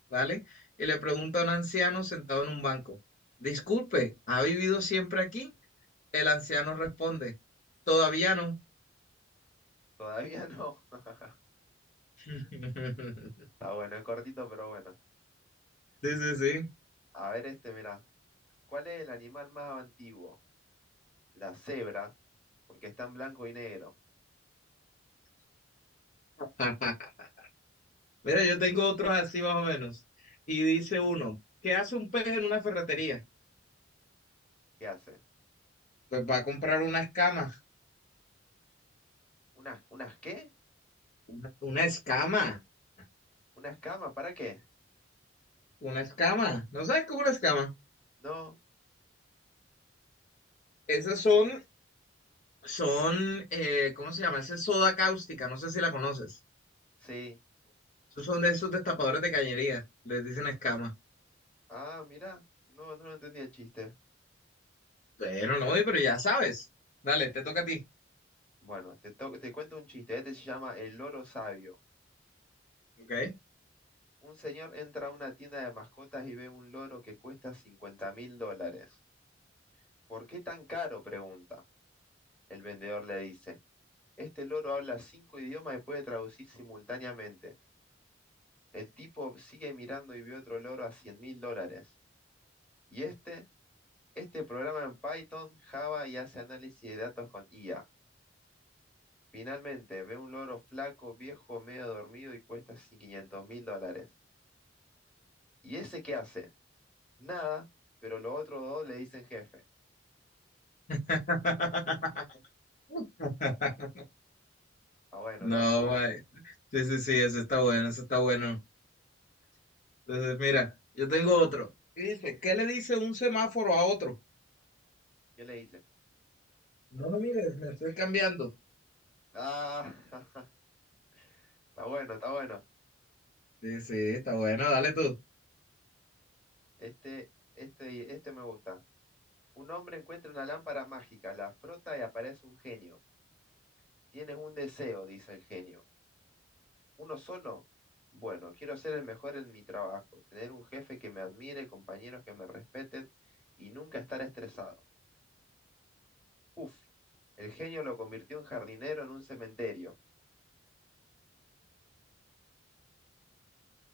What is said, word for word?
¿vale? Y le pregunta a un anciano sentado en un banco, disculpe, ¿ha vivido siempre aquí? El anciano responde, todavía no. Todavía no. Está bueno, es cortito, pero bueno. Sí, sí, sí. A ver este, mirá. ¿Cuál es el animal más antiguo? La cebra, porque está en blanco y negro. Mira, yo tengo otros así más o menos. Y dice uno, ¿qué hace un pez en una ferretería? ¿Qué hace? Pues va a comprar una escama. ¿Una, ¿Unas qué? Una, una escama. ¿Una escama? ¿Para qué? Una escama. ¿No sabes cómo una escama? No. Esas son, son, eh, ¿cómo se llama? Esa es soda cáustica, no sé si la conoces. Sí. Esos son de esos destapadores de cañería, les dicen escama. Ah, mira, no, no entendí el chiste. Pero no, pero ya sabes. Dale, te toca a ti. Bueno, te, to te cuento un chiste, este se llama El loro sabio. Ok. Un señor entra a una tienda de mascotas y ve un loro que cuesta cincuenta mil dólares. ¿Por qué tan caro?, pregunta. El vendedor le dice, este loro habla cinco idiomas y puede traducir simultáneamente. El tipo sigue mirando y ve otro loro a cien mil dólares. Y este, este programa en Python, Java y hace análisis de datos con I A. Finalmente ve un loro flaco, viejo, medio dormido y cuesta quinientos mil dólares. ¿Y ese qué hace? Nada, pero los otros dos le dicen jefe. Ah, bueno, no, güey. Sí, sí, sí, eso está bueno, eso está bueno. Entonces, mira, yo tengo otro. Y dice, ¿qué le dice un semáforo a otro? ¿Qué le dice? No me mires, me estoy cambiando. Ah, está bueno, está bueno. Sí, sí, está bueno, dale tú. Este, este, este me gusta. Un hombre encuentra una lámpara mágica, la frota y aparece un genio. Tienes un deseo, dice el genio. ¿Uno solo? Bueno, quiero ser el mejor en mi trabajo, tener un jefe que me admire, compañeros que me respeten y nunca estar estresado. Uf, el genio lo convirtió en jardinero en un cementerio.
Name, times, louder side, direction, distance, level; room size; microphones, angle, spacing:
voice 1, 0.1-2.8 3.4-5.5 6.1-7.3 7.9-8.6 12.3-13.4 16.0-16.7 26.4-27.1 28.2-30.0 30.5-31.4 31.6-33.2 36.1-37.5 41.3-42.6 45.8-47.7 50.9-51.6 52.6-56.3 58.2-60.9 65.2-66.6 67.0-67.8 73.1-73.3 110.9-112.3 112.9-114.0 115.4-118.6 120.1-121.7 122.0-124.1 126.9-128.5 133.6-135.1, left 2 dB, 45° left, 0.9 m, -29 dB
voice 2, 10.0-11.3 12.3-12.5 13.6-14.9 17.1-18.0 18.7-20.3 21.3-22.1 22.8-23.9 34.8-35.2 39.6-40.5 43.6-44.6 48.2-48.6 57.0-57.4 61.7-62.4 62.7-63.9 68.6-71.8 74.2-79.0 80.1-81.4 82.5-83.6 84.2-87.5 88.7-91.8 92.9-93.4 94.1-97.8 99.3-104.1 105.6-106.5 107.2-107.7 108.0-109.6 115.1-115.6 125.4-125.7 129.3-130.5 131.1-131.4 131.8-132.6 136.8-137.2 137.6-138.8 139.6-143.0 144.1-145.8 147.0-147.6 148.1-153.1 153.6-154.7 156.6-156.8 157.4-159.9, left 2 dB, 5° left, 1.1 m, -41 dB
2.9 x 2.0 x 2.3 m
head